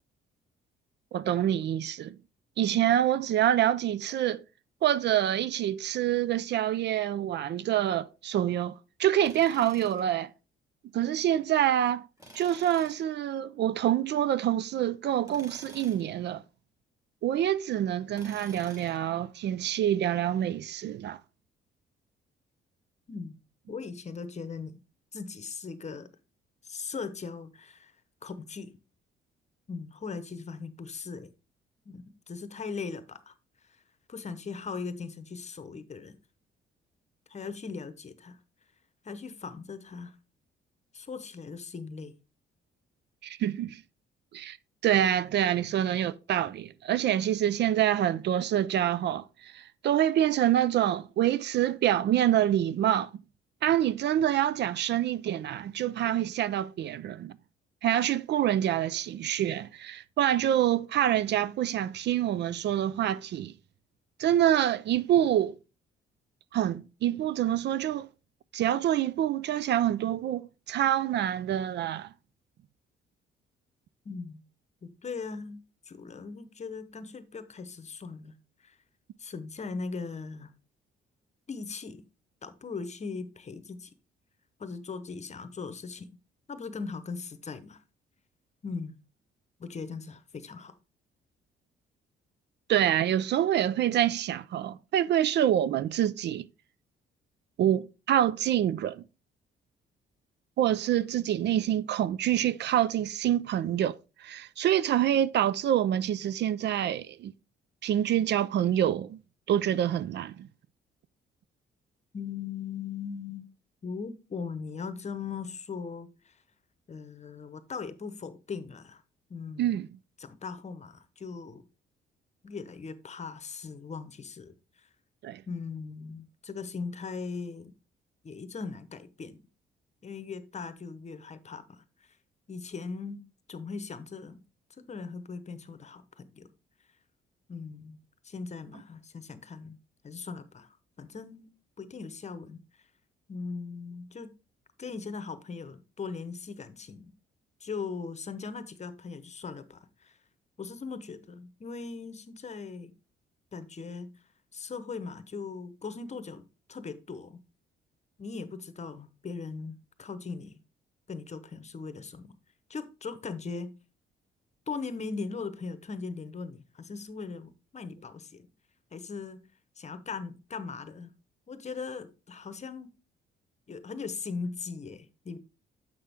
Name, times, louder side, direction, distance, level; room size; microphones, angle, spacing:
voice 1, 1.1-2.2 2.6-4.4 4.8-8.7 9.0-10.3 10.9-12.1 12.3-16.4 17.2-21.2 43.2-43.8 44.3-44.6 44.8-53.1 53.6-57.3 57.8-63.5 64.2-65.6 66.5-68.1 68.5-72.1 92.7-96.4 97.6-99.0 100.6-107.3 107.8-109.2 109.5-110.5 119.6-119.9 125.2-125.4, right 11 dB, 60° right, 0.4 m, -26 dB
Tools, 9.2-10.1 12.2-13.1 15.2-16.1 18.1-19.1, right 1 dB, 15° right, 3.0 m, -50 dB
voice 2, 23.1-23.4 23.7-24.7 25.1-26.1 26.6-27.9 28.2-28.7 29.7-31.3 31.9-33.3 34.1-36.2 37.3-38.4 39.0-40.2 40.9-42.1 74.0-74.4 74.8-75.6 75.9-78.3 78.6-78.8 79.2-80.5 81.5-82.0 82.4-83.9 84.6-86.1 86.5-87.8 88.6-89.0 89.6-90.8 112.1-113.5 113.8-116.3 116.9-119.0 119.3-119.8 120.2-121.6 122.4-124.9 125.5-127.7 128.2-129.4 130.0-131.8 132.5-134.4 134.9-136.5 137.5-138.0 138.2-139.8 140.0-141.5 141.8-142.6 143.3-144.3 144.8-147.1 147.6-150.2 150.6-152.9 153.5-154.1 154.5-157.4 158.2-160.6 161.1-162.3 162.7-163.7 164.7-168.5 168.9-169.5 169.8-171.1 171.5-172.9 173.7-175.4, left 5 dB, 35° left, 0.9 m, -39 dB
7.5 x 5.8 x 3.5 m
cardioid pair, 90°, 20 cm